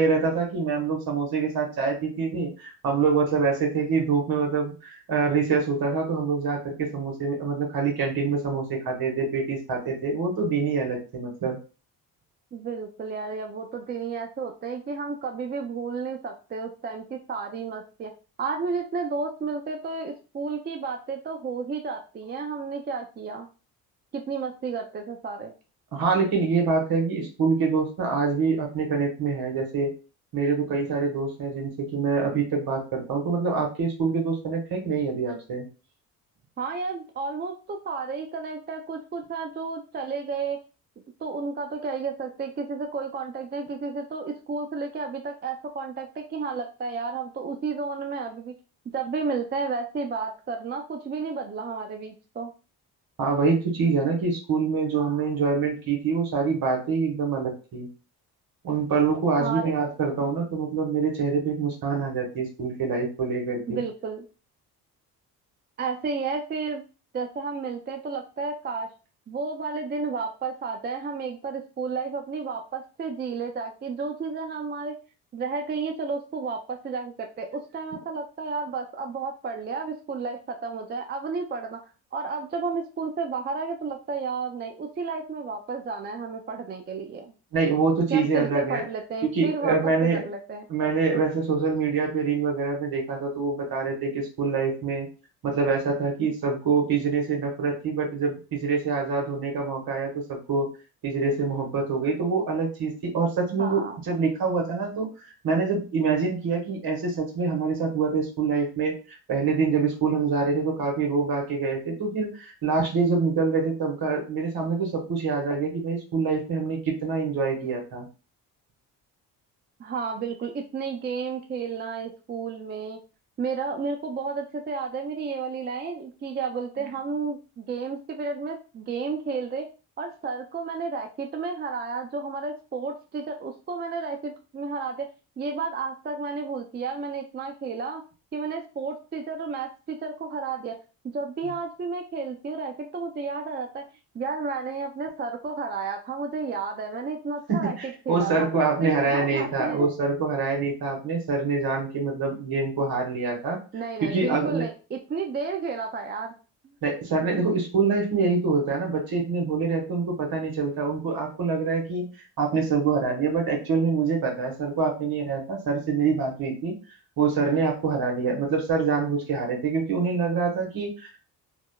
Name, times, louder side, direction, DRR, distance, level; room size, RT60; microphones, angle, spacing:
voice 1, 0.0-11.6 25.9-29.9 30.3-35.7 53.2-57.9 58.6-63.8 87.5-88.8 89.3-90.2 90.7-95.1 95.4-100.7 101.0-108.9 109.3-118.1 141.4-141.5 147.5-153.6 154.0-154.6 156.8-162.1 162.4-166.8 167.2-171.2, right 4 dB, 60° right, 1 dB, 1.1 m, -25 dB
voice 2, 12.5-18.1 18.4-23.5 24.1-25.5 36.6-40.6 41.2-48.5 48.9-52.5 59.4-59.7 63.7-64.3 65.8-66.8 67.1-68.9 69.3-74.9 75.3-81.8 82.1-87.3 88.1-89.8 90.0-90.7 103.6-104.0 119.8-123.0 123.4-129.7 130.0-135.1 135.4-138.0 138.3-140.8 141.0-143.9 144.1-148.5 148.8-149.9 153.7-156.4 156.6-156.7, right 4 dB, 25° right, 4 dB, 0.4 m, -32 dB
2.7 x 2.2 x 2.2 m, 0.33 s
supercardioid pair, 65°, 41 cm